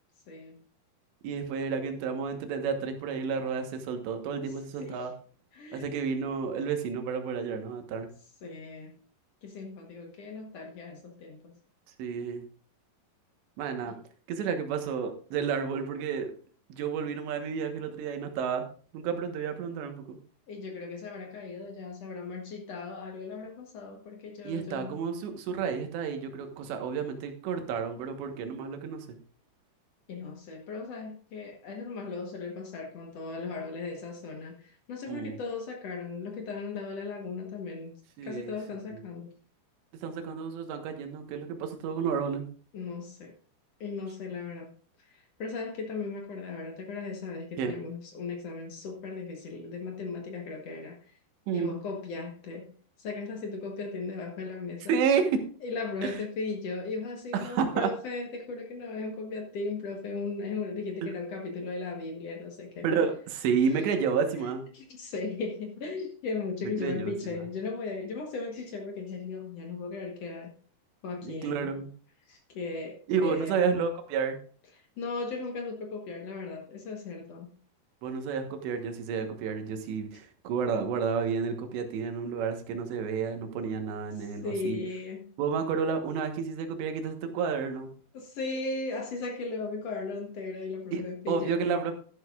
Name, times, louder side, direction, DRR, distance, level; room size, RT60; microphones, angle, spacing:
voice 1, 1.2-5.1 5.7-8.1 12.0-12.5 13.6-13.9 14.3-16.3 16.7-18.6 18.9-20.2 24.4-29.2 35.1-35.4 38.2-38.6 38.9-39.0 40.0-42.4 47.6-47.8 51.5-51.7 54.9-55.4 56.0-56.1 57.3-57.9 61.0-61.1 62.8-64.6 66.8-67.1 71.2-71.9 73.1-74.4 78.0-84.8 85.4-87.9 90.9-91.9, right 6 dB, 85° right, 6 dB, 3.5 m, -31 dB
voice 2, 5.5-6.0 8.4-9.0 9.4-11.6 13.8-13.9 20.5-25.0 30.1-38.0 38.2-39.3 42.7-43.3 43.8-44.7 45.0-51.0 51.5-52.7 53.0-55.0 55.6-62.9 63.6-63.9 64.7-70.5 71.0-71.8 72.3-73.6 75.0-77.6 84.2-85.3 88.1-91.6, left 4 dB, 85° left, 2 dB, 1.4 m, -37 dB
12.5 x 11.0 x 2.4 m, 0.44 s
omnidirectional pair, 4.9 m